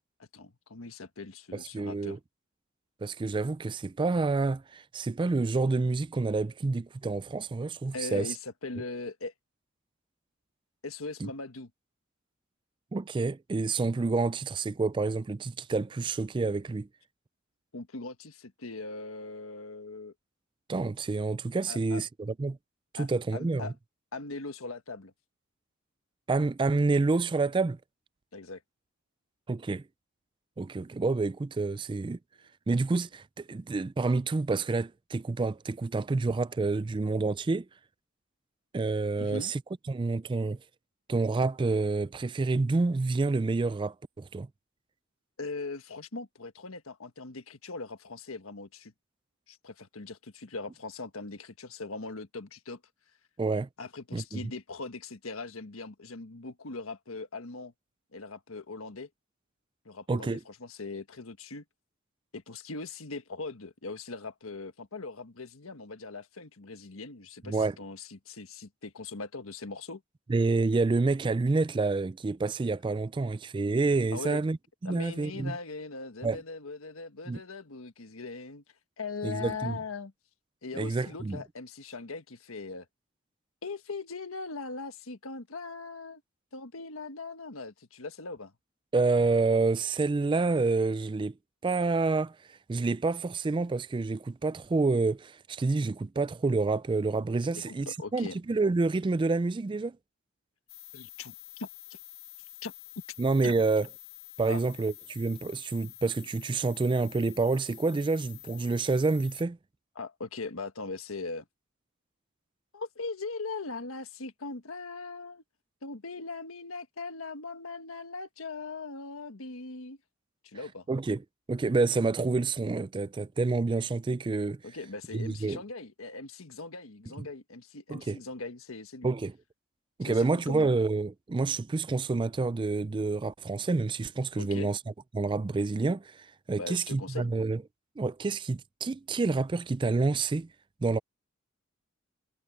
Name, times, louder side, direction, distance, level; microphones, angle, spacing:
voice 1, 0.2-2.2 7.9-9.3 10.8-11.7 17.7-20.1 21.7-22.0 23.0-23.7 24.1-25.1 28.3-28.6 39.2-39.5 45.4-48.9 49.5-52.8 53.8-57.7 58.1-59.1 59.8-61.6 62.3-70.0 74.1-74.4 74.8-78.6 79.0-80.1 80.6-82.9 83.6-86.2 86.5-88.5 97.5-98.4 100.9-102.0 102.6-102.7 103.4-103.5 104.5-104.6 109.9-111.4 112.7-115.4 115.8-120.0 120.4-120.8 124.6-129.1 130.0-130.7 134.4-134.7 136.6-137.3, left 3 dB, 90° left, 1.5 m, -40 dB
voice 2, 1.5-2.2 3.0-8.3 12.9-16.9 20.7-22.6 22.9-23.7 26.3-27.8 29.5-29.8 30.6-32.2 32.7-37.7 38.7-39.6 39.9-40.6 41.1-44.5 53.4-53.7 54.1-54.4 60.1-60.4 67.4-67.8 70.3-74.6 74.8-75.5 76.2-76.4 77.3-77.4 79.2-79.8 80.8-81.4 88.9-91.3 91.6-100.0 103.2-103.9 104.4-109.6 120.9-121.2 121.5-124.6 125.1-125.6 127.9-128.2 129.0-129.3 130.0-134.8 135.1-137.6 138.0-140.5 140.8-141.0, right 3 dB, 25° right, 0.3 m, -28 dB
sound 1, 100.7-109.4, left 17 dB, 70° left, 1.8 m, -49 dB
head